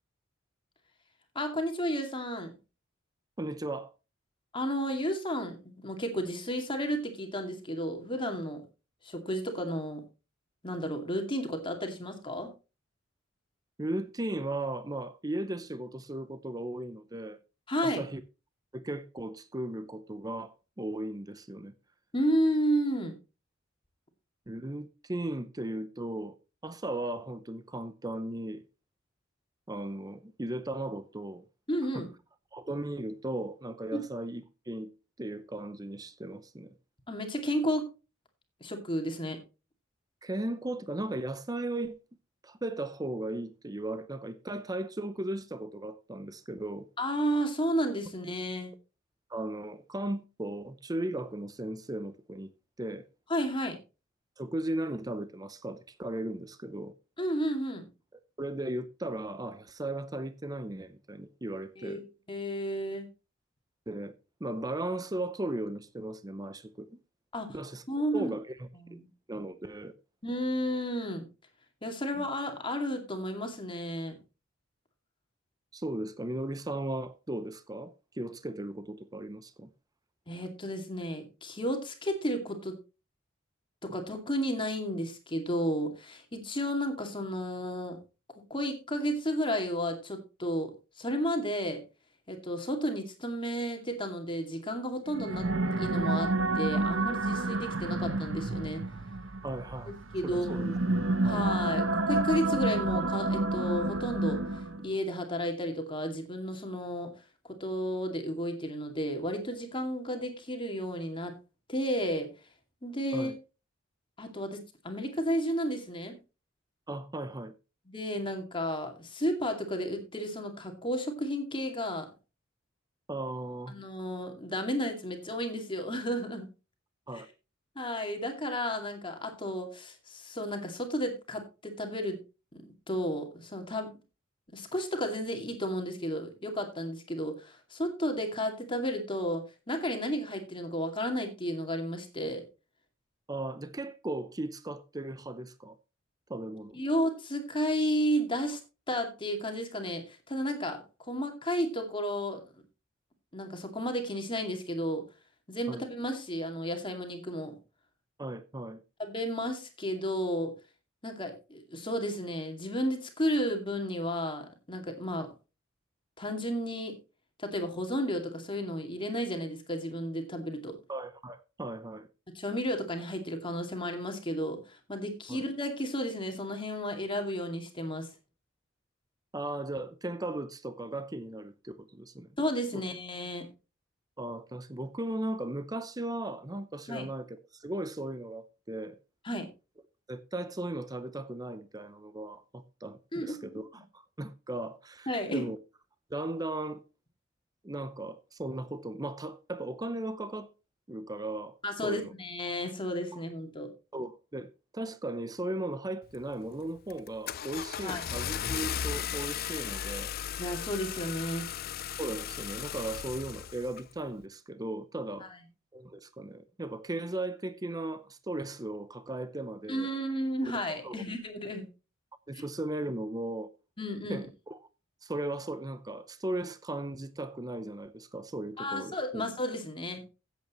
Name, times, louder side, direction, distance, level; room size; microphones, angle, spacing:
voice 1, 1.4-2.5 4.5-8.6 9.0-10.0 10.6-12.5 17.7-18.1 22.1-23.1 31.7-32.1 33.9-34.0 37.1-37.9 38.6-39.4 47.0-48.7 53.3-53.8 57.2-57.8 61.8-62.0 62.3-63.1 67.3-67.6 67.9-68.3 68.8-69.1 70.2-71.3 71.8-74.1 80.3-82.8 83.8-88.0 88.5-90.7 91.0-91.8 92.3-98.8 99.8-100.7 101.2-104.4 104.8-107.1 107.5-111.3 111.7-112.3 112.8-113.3 114.2-114.6 114.8-116.1 117.9-122.1 123.7-126.5 127.8-132.2 132.5-133.9 134.5-142.4 146.7-148.6 148.9-152.4 153.3-155.0 155.5-157.5 159.0-160.5 161.0-165.3 166.2-166.9 167.4-170.8 172.3-178.1 182.4-183.5 186.9-187.1 189.2-189.5 193.1-193.3 195.1-195.5 201.6-203.7 207.8-208.0 210.4-211.4 215.2-215.3 219.7-221.7 223.8-224.2 228.6-230.0, equal, 25° left, 2.3 m, -32 dB
voice 2, 3.4-3.9 13.8-17.4 17.8-18.2 18.7-21.7 24.5-26.3 26.6-28.6 29.7-31.4 31.9-32.1 32.5-34.9 35.2-36.7 40.2-42.0 42.4-46.9 49.3-52.5 52.8-53.0 54.4-56.9 58.1-62.0 63.9-64.1 64.4-67.0 67.5-67.8 68.1-68.7 69.3-69.9 72.2-72.3 75.7-79.7 99.4-99.9 100.2-100.7 101.2-101.4 113.1-113.4 116.9-117.5 123.1-123.7 127.1-127.3 143.3-145.8 146.3-146.8 155.7-155.8 158.2-158.8 170.9-172.1 175.3-175.4 179.3-182.3 182.7-182.8 184.2-189.0 190.1-195.6 196.1-196.8 197.6-200.5 200.9-201.6 201.8-202.1 203.1-203.2 203.9-204.5 204.7-210.1 212.0-215.3 215.7-219.9 220.4-221.0 222.3-223.5 224.1-224.6 225.0-229.3, right 1 dB, 20° right, 0.7 m, -37 dB
sound 1, 95.1-104.9, right 2 dB, 75° right, 1.2 m, -30 dB
Car / Engine starting, 206.1-206.4 206.9-213.9, left 9 dB, 50° left, 0.4 m, -36 dB
15.5 x 8.2 x 3.1 m
head